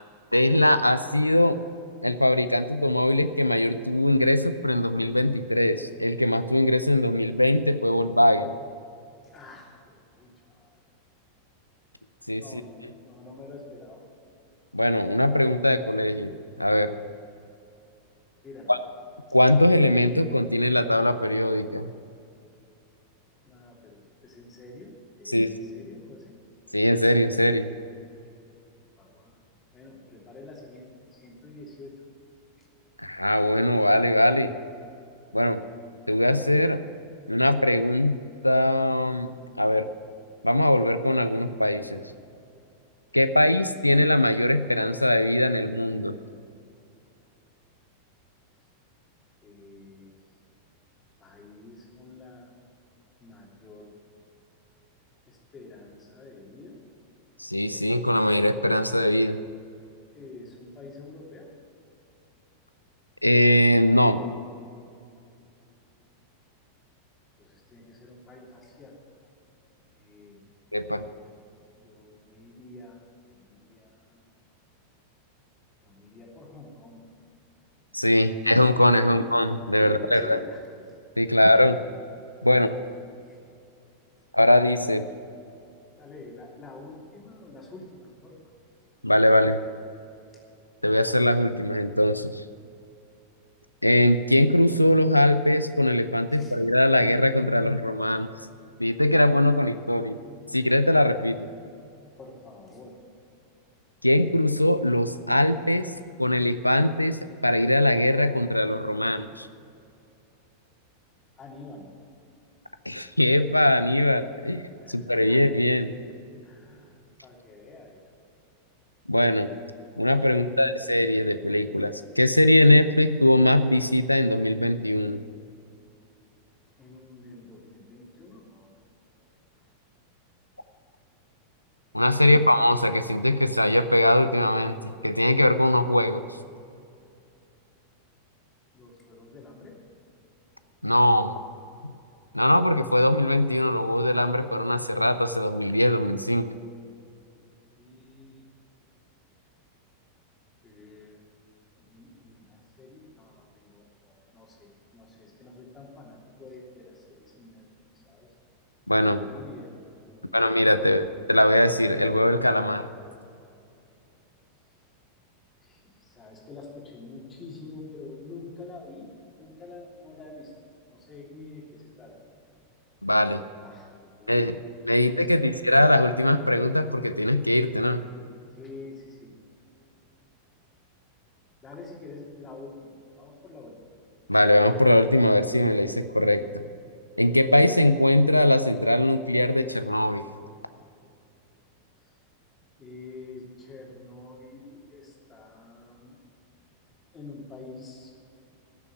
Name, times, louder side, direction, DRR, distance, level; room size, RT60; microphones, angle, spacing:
voice 1, 0.3-1.6 2.0-8.5 12.3-12.6 14.7-16.3 16.6-16.9 18.7-18.8 19.3-21.9 25.3-25.5 26.7-27.7 33.0-34.5 35.3-35.6 36.1-36.8 37.3-39.3 39.6-39.9 40.4-42.0 43.1-46.2 57.4-59.4 63.2-64.2 70.7-71.0 77.9-80.4 81.2-81.8 82.4-82.7 84.3-85.1 89.0-89.6 90.8-92.3 93.8-98.3 98.8-100.2 100.5-101.4 104.0-105.9 106.2-107.2 107.4-109.5 112.9-114.7 114.9-115.9 119.1-119.5 120.0-125.2 131.9-136.2 140.8-141.4 141.8-141.9 142.3-146.5 158.9-159.2 160.3-162.9 173.0-173.4 174.3-174.6 174.8-178.0 184.3-186.4 187.2-190.2, left 1 dB, 85° left, 13 dB, 0.5 m, -21 dB
voice 2, 9.2-10.8 12.4-14.0 18.4-18.8 23.4-26.4 29.0-29.4 29.7-32.1 32.6-32.7 49.4-50.2 51.2-52.5 53.2-54.0 55.3-56.8 60.1-61.5 67.4-69.0 69.9-70.4 70.9-71.3 71.8-73.0 73.3-74.2 75.8-77.0 79.0-79.2 79.8-80.7 81.3-81.4 83.3-83.4 86.0-88.4 96.3-96.6 102.1-103.0 111.4-111.9 114.8-115.4 116.4-118.0 120.3-120.8 126.8-128.8 129.1-129.3 138.7-139.8 147.7-148.5 150.6-151.2 151.7-157.6 157.9-158.3 159.1-159.8 160.1-160.4 165.6-169.1 169.4-170.5 170.9-172.2 173.6-174.6 174.9-175.7 178.5-179.3 181.6-183.7 192.0-192.2 192.8-196.2 197.1-198.1, left 3 dB, 20° left, -2 dB, 3.1 m, -47 dB
14.0 x 7.1 x 9.0 m, 2.5 s
figure-of-eight pair, 90°, 0 cm